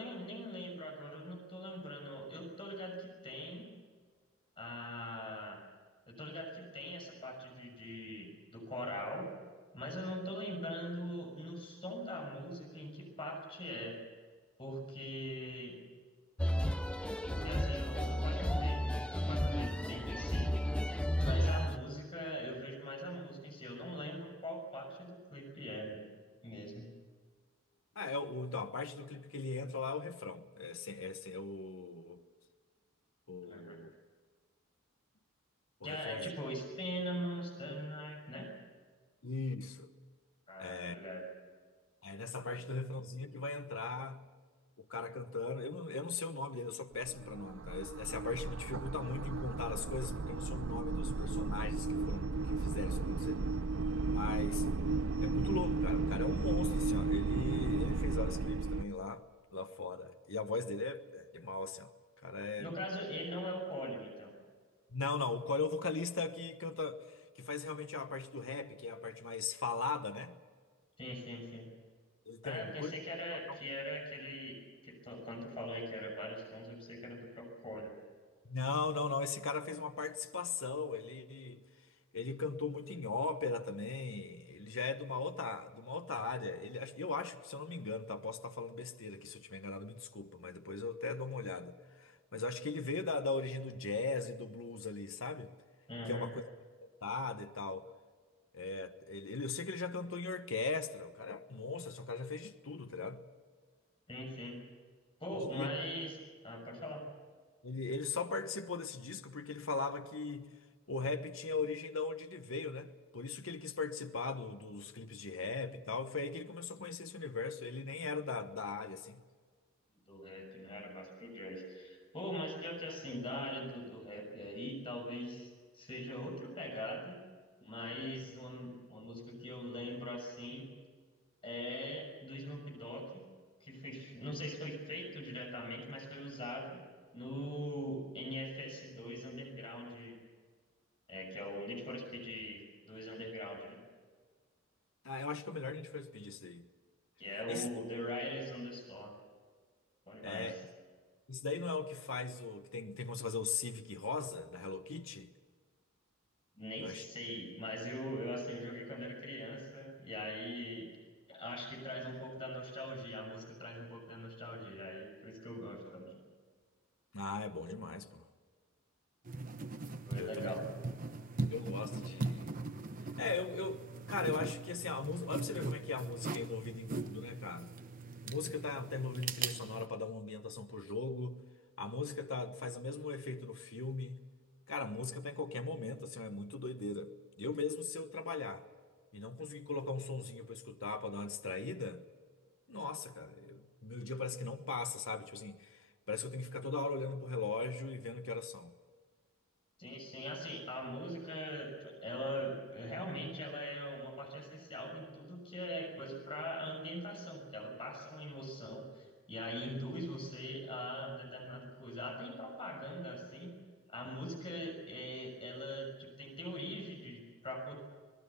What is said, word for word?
nem, nem lembro agora, eu não tô lembrando. Eu tô ligado que tem a. Eu tô ligado que tem essa parte de, de- do coral, mas eu não tô lembrando no som da música em que parte é. Porque. Quer dizer, eu pode ver, pode ver, tem sim, mas a música, eu vejo mais a música em si. Eu não lembro qual parte do clipe é mesmo. Ah, é o, então, a parte do clipe que ele entra lá é o refrão. É, se- é, se- é o, o, Uhum. o Que é, é tipo, refrãozinho. Spin almost the night, né? Isso. Ah, tô ligado. Aí nessa parte do refrãozinho que vai entrar o cara cantando. Eu não, eu não sei o nome dele, eu sou péssimo pra nome, tá? Essa essa é a parte que me dificulta muito em contar as coisas, porque eu não sei o nome dos personagens que foram, que fizeram isso acontecer. Mas é muito louco, cara. O cara é um monstro, assim, ó. Ele, ele fez vários clipes também lá, lá fora. E a voz dele é, é animal, assim, ó. O cara No é. caso, ele não é o Collor, então. Não, não. O Corey é o vocalista que canta, que faz realmente a parte do rap, que é a parte mais falada, né? Sim, sim, sim. Ele Ah, eu tem. pensei que era, que era aquele. Que tu- quando tu falou aí que era vários tons, eu pensei que era do próprio Collor. Não, não, não. Esse cara fez uma participação. Ele, ele cantou muito em ópera também. Ele já é de uma outra, de uma outra área. Ele, acho- eu acho que, se eu não me engano, tá? Posso estar falando besteira aqui. Se eu tiver enganado, me desculpa. Mas depois eu até dou uma olhada. Mas eu acho que ele veio da, da origem do jazz e do blues ali, sabe? Que é uma coisa Uhum. cantada e tal. É, ele, ele- eu sei que ele já cantou em orquestra. O cara é um monstro. Assim, o cara já fez de tudo, tá ligado? Sim, sim. Pô, E ele mas. Ah, pode falar. Ele, ele só participou desse disco porque ele falava que o rap tinha origem da onde ele veio, né? Por isso que ele quis participar do- dos clipes de rap e tal. Foi aí que ele começou a conhecer esse universo. Ele nem era da, da área, assim. Do rap, né? Era mais pro jazz. Pô, mas pior que assim, da área do, do rap aí, talvez seja outra pegada, mas uma, uma música que eu lembro assim é do Snoop Dogg, que foi, não sei se foi feito diretamente, mas foi usado no N F S dois Underground, é, que é o Need for Speed dois Underground, né? Ah, eu acho que é o melhor Need for Speed esse daí. Que é Esse, o The Riders on the Storm. Bom demais. é, esse daí não é o que faz o. Que tem, tem como você fazer o Civic rosa da Hello Kitty? Nem Eu acho. sei, mas eu, eu assim, eu joguei quando era criança, e aí acho que traz um pouco da nostalgia, a música traz um pouco da nostalgia, aí por isso que eu gosto também. Ah, é bom demais, pô. Foi Eu legal. também. Eu gosto de. É, eu, eu, cara, eu acho que assim, a música. Olha pra você ver como é que é a música é envolvida em tudo, né, cara? A música tá, tá envolvida em trilha sonora pra dar uma ambientação pro jogo. A música tá, faz o mesmo efeito no filme. Cara, a música tá em qualquer momento, assim, é muito doideira. Eu mesmo, se eu trabalhar e não conseguir colocar um sonzinho pra escutar, pra dar uma distraída, nossa, cara, eu- meu dia parece que não passa, sabe? Tipo assim, parece que eu tenho que ficar toda hora olhando pro relógio e vendo que horas são. Sim, sim, assim, a música, ela realmente ela é uma parte essencial em tudo que é coisa para ambientação, porque ela passa uma emoção e aí induz você a determinada coisa. Até em propaganda, assim, a música, é, ela tipo, tem teorias de,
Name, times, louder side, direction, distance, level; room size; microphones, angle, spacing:
voice 1, 0.0-3.7 4.6-5.6 6.1-9.3 9.7-14.0 14.6-15.8 17.3-20.5 21.2-26.0 26.4-26.9 33.4-33.8 35.8-38.5 40.5-41.3 42.5-42.6 62.6-64.3 71.0-71.7 72.4-77.9 95.9-96.3 104.1-104.6 105.2-107.0 120.1-125.5 125.7-127.2 127.6-130.7 131.4-133.3 133.6-136.8 137.1-140.2 141.1-143.8 147.2-149.1 150.1-150.6 156.5-160.9 161.3-166.2 170.1-170.6 199.8-213.6 213.9-217.7, equal, 25° left, 6.5 m, -42 dB
sound 1, 16.4-21.8, equal, 5° left, 0.6 m, -33 dB
voice 2, 27.9-32.2 33.3-33.9 35.8-36.3 39.2-39.9 40.6-41.0 42.0-44.3 44.8-53.4 54.1-54.6 55.2-59.2 59.5-61.9 62.2-62.7 64.9-70.3 72.3-72.9 78.4-81.6 82.1-95.5 96.0-96.4 97.0-97.9 98.5-103.2 105.5-105.7 107.6-110.5 110.9-119.2 145.0-146.6 147.5-147.7 150.2-150.5 151.3-155.3 156.8-157.0 167.1-168.2 170.1-170.5 171.5-172.5 173.2-177.7 178.2-181.4 181.8-184.2 184.7-187.1 187.4-188.6 189.1-192.0 192.7-195.8 196.1-198.7, left 4 dB, 80° left, 1.2 m, -39 dB
sound 2, 46.9-58.8, right 3 dB, 70° right, 0.6 m, -34 dB
sound 3, 169.3-179.9, right 3 dB, 40° right, 1.1 m, -41 dB
26.0 x 20.0 x 7.1 m
head